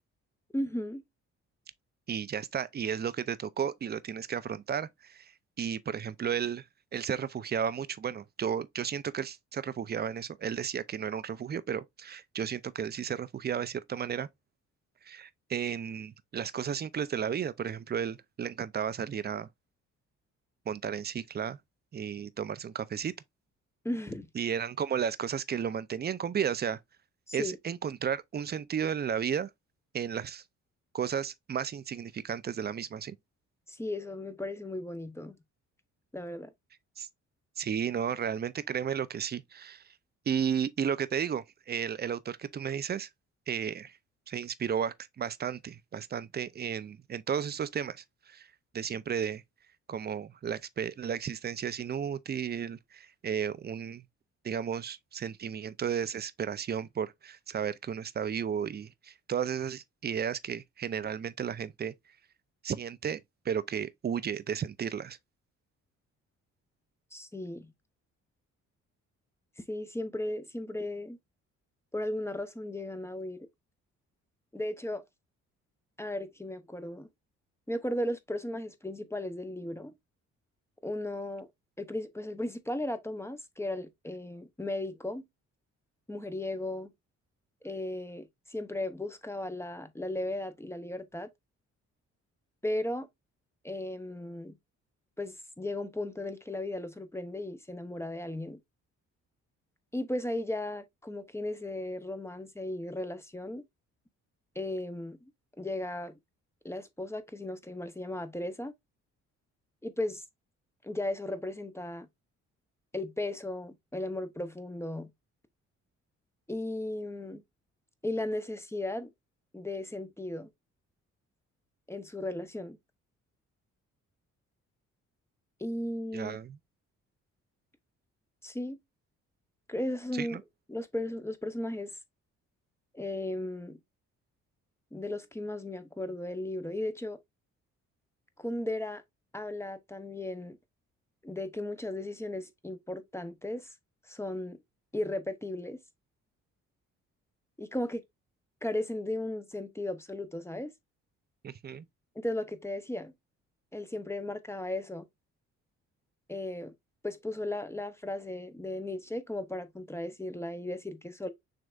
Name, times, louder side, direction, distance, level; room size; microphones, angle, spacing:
voice 1, 0.5-1.0 23.8-24.3 27.3-27.6 33.7-35.3 36.1-36.5 67.1-67.7 69.7-71.2 71.9-73.5 74.5-75.0 76.0-77.1 77.7-79.9 80.8-81.5 81.8-85.2 86.1-86.9 87.6-91.3 92.6-93.1 93.6-94.6 95.2-98.6 99.9-103.6 104.6-105.2 105.6-106.2 106.6-108.7 109.8-110.2 110.8-112.1 112.9-115.1 116.5-117.4 118.0-119.1 119.5-120.5 121.9-122.8 125.6-126.4 128.4-128.8 129.7-130.4 130.7-131.9 132.9-133.8 134.9-137.2 138.4-139.0 139.3-140.6 141.2-143.7 144.1-144.6 144.9-145.8 147.6-148.0 148.6-150.7 152.2-153.1 153.7-155.0 156.3-156.7 157.0-161.3, left 1 dB, 10° left, 0.7 m, -36 dB
voice 2, 2.1-5.3 5.6-6.6 6.9-14.3 15.0-19.5 20.7-21.6 21.9-23.1 24.3-26.8 27.3-29.5 29.9-30.4 30.9-33.1 37.0-37.1 37.6-39.8 40.3-43.1 43.5-43.9 44.3-48.5 48.7-49.4 49.9-54.0 54.4-61.9 62.6-63.2 63.5-65.2 126.1-126.6 130.1-130.4 151.4-151.9, right 8 dB, 35° right, 0.5 m, -33 dB
6.3 x 3.4 x 2.4 m
cardioid pair, 90°, 30 cm